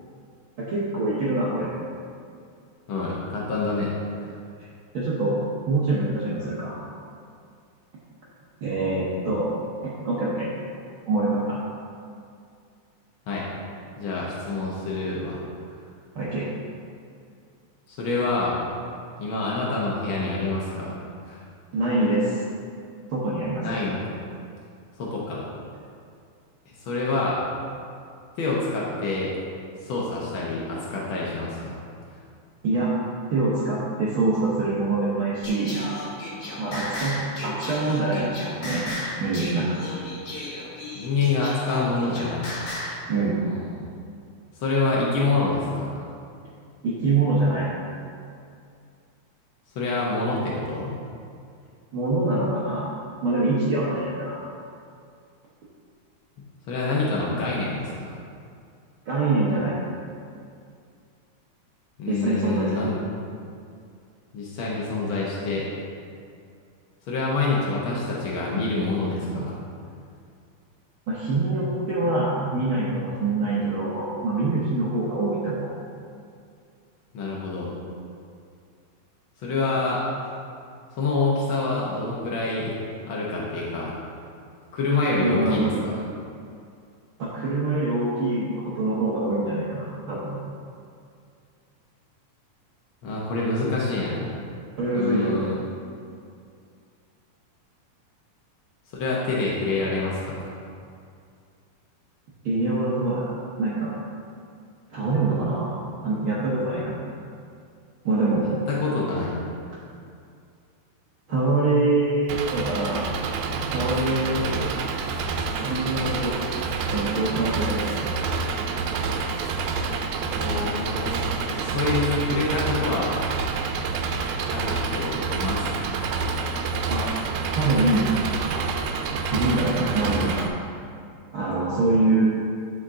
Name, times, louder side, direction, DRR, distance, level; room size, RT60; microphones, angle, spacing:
voice 1, 0.6-1.7 4.9-5.4 5.7-6.8 8.6-9.5 9.8-10.5 11.1-11.6 16.1-16.5 21.7-22.4 23.1-23.6 32.6-32.9 33.3-35.8 36.6-37.2 37.4-38.3 38.6-38.8 39.2-39.8 43.1-43.3 46.8-47.7 51.9-54.4 59.1-59.7 62.1-62.8 71.1-75.7 85.2-85.8 87.2-90.4 94.8-95.4 102.4-103.9 104.9-107.2 108.0-108.5 111.3-113.0 113.7-114.9 115.6-116.4 116.9-118.0 126.9-127.1 127.5-128.1 129.3-130.5 131.3-132.2, right 2 dB, 70° right, -7 dB, 1.2 m, -24 dB
voice 2, 2.9-3.9 13.3-13.5 14.0-15.4 17.9-18.5 19.2-20.9 21.2-21.4 23.6-24.2 25.0-25.4 26.7-27.4 28.4-29.3 29.8-31.8 40.9-42.5 43.4-43.9 44.5-45.9 49.7-51.0 56.7-58.2 62.0-63.0 64.3-65.7 67.1-69.6 77.1-77.7 79.4-80.0 81.0-82.7 83.1-83.9 84.7-85.7 93.0-94.3 94.9-95.6 98.9-100.5 108.7-109.3 120.4-121.2 121.5-123.2 124.5-126.5, left 3 dB, 80° left, -5 dB, 1.1 m, -26 dB
Singing, 35.4-43.0, left 1 dB, 45° left, 1.4 m, -34 dB
Engine, 112.3-130.5, right 4 dB, 85° right, 2.1 m, -28 dB
9.9 x 5.3 x 3.7 m, 2.3 s
omnidirectional pair, 3.6 m